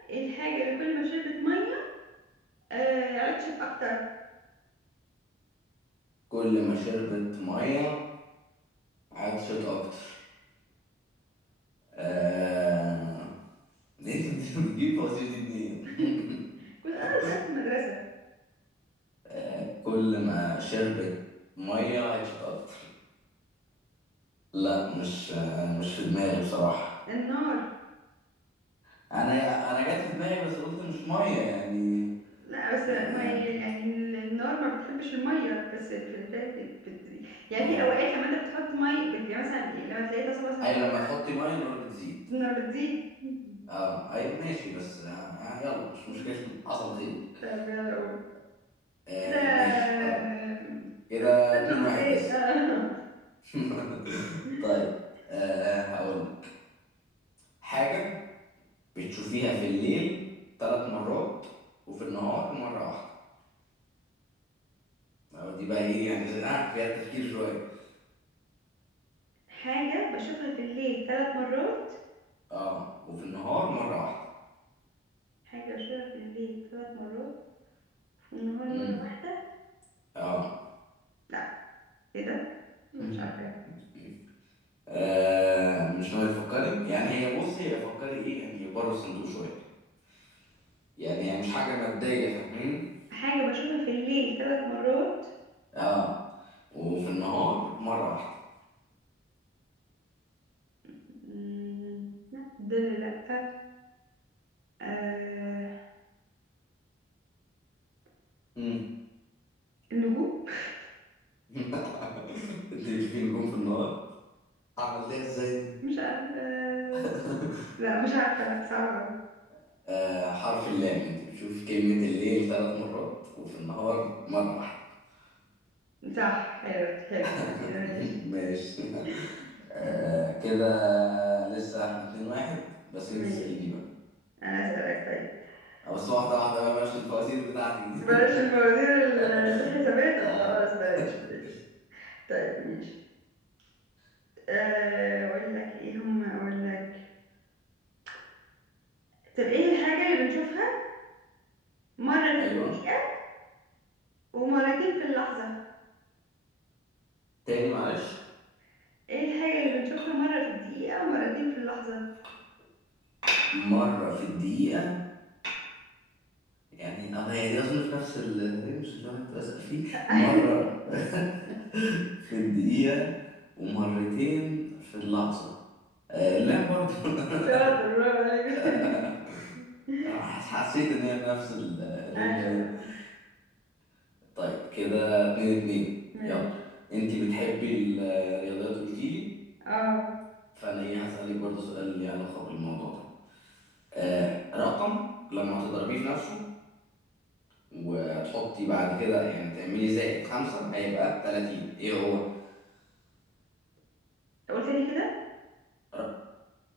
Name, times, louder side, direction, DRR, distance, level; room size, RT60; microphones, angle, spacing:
voice 1, 0.1-1.8 2.7-4.0 16.0-16.1 16.8-18.0 27.1-27.6 30.9-31.0 32.4-40.8 42.3-43.6 46.1-46.4 47.0-48.2 49.2-50.9 51.7-52.9 54.4-54.7 69.5-71.7 75.5-77.3 78.3-79.4 81.3-81.4 82.1-82.4 82.9-83.5 93.1-95.1 101.2-103.4 104.8-105.8 109.9-110.7 115.8-117.1 117.8-119.1 126.0-128.1 129.0-129.5 133.1-133.5 134.4-135.7 138.0-141.4 141.9-142.9 144.5-146.8 149.3-150.8 152.0-152.5 152.8-153.0 154.3-155.5 159.1-162.0 170.1-170.4 177.5-178.9 179.5-180.2 180.9-181.1 182.1-182.9 186.1-186.5 189.7-190.1 204.5-205.1, right 1 dB, 65° right, -3 dB, 0.4 m, -29 dB
voice 2, 6.3-8.0 9.1-10.1 12.0-13.3 14.0-16.1 17.0-17.3 19.3-21.1 21.6-22.8 24.5-27.0 29.1-32.1 32.8-33.4 37.6-37.9 40.6-42.2 43.7-47.6 49.1-50.2 51.1-52.2 53.4-54.9 55.3-56.3 57.6-58.1 58.9-60.2 60.6-61.3 61.9-63.0 65.3-67.6 72.5-74.1 78.7-79.0 80.1-80.5 83.0-83.3 83.9-84.1 84.9-89.5 91.0-92.8 95.7-96.1 96.7-98.2 108.6-108.8 111.5-111.9 112.3-114.0 114.8-115.7 116.9-117.8 119.8-124.7 127.2-129.4 129.7-133.8 135.8-138.2 139.2-139.6 140.2-140.6 141.0-141.1 141.4-141.5 152.4-152.7 157.5-158.1 163.5-165.0 166.8-171.4 171.7-175.5 176.1-177.5 178.6-178.7 179.3-179.5 180.0-183.2 184.4-185.9 186.2-186.6 186.9-189.3 190.6-193.0 193.9-195.0 195.3-196.4 197.7-202.2 205.9-206.0, equal, 15° left, -9 dB, 0.8 m, -30 dB
sound 1, 159.5-160.1 161.9-162.4 162.9-163.5 164.3-164.7 165.4-165.5, equal, 25° right, 0.7 m, -31 dB
2.6 x 2.1 x 2.7 m, 1.0 s
head